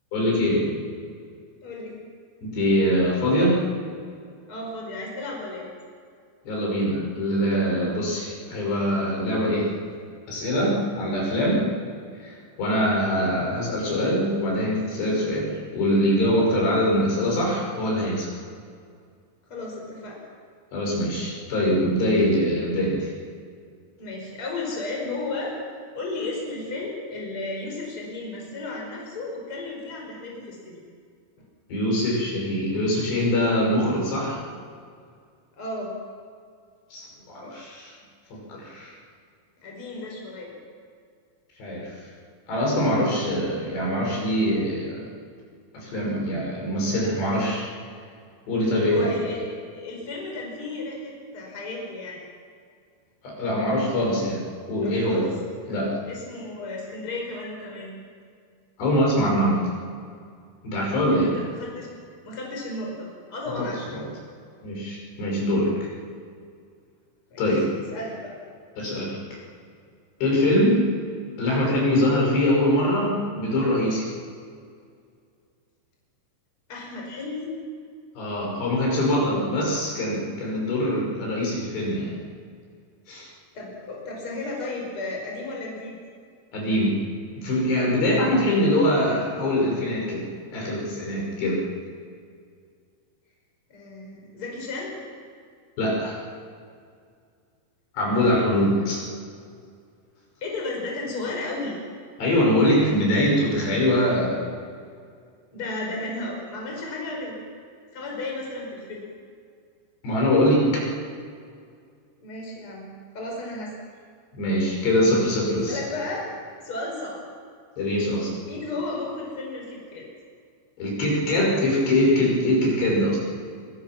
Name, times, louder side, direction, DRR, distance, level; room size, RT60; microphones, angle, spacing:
voice 1, 0.1-0.7 2.4-3.6 6.5-9.7 10.3-11.6 12.2-18.3 20.7-23.1 31.7-34.4 36.9-37.9 38.3-38.9 41.6-41.9 42.5-45.0 45.7-47.7 48.5-49.1 53.2-54.4 54.7-55.2 55.7-56.0 58.8-59.7 60.6-61.3 63.5-63.6 63.9-64.1 64.6-65.7 67.4-67.7 68.8-69.2 70.2-70.9 71.4-74.1 78.2-82.2 83.1-83.3 86.5-87.0 87.4-90.3 90.5-91.6 95.8-96.2 97.9-99.0 102.2-104.6 110.0-110.8 114.3-115.8 117.8-118.4 120.8-123.2, equal, 70° left, -2 dB, 7.8 m, -23 dB
voice 2, 1.6-2.0 4.5-5.7 19.5-20.2 24.0-25.5 25.9-30.8 35.6-35.9 39.6-40.5 48.9-52.2 54.8-55.4 56.1-58.0 61.1-61.9 62.2-64.0 67.3-67.4 67.9-68.3 76.7-77.5 83.5-85.9 93.7-94.9 98.2-98.7 100.4-101.8 105.5-107.4 107.9-109.1 112.2-113.7 115.7-116.2 116.6-117.2 118.5-120.1, left 2 dB, 30° left, -1 dB, 5.8 m, -34 dB
24.5 x 24.0 x 6.1 m, 2.2 s
omnidirectional pair, 5.1 m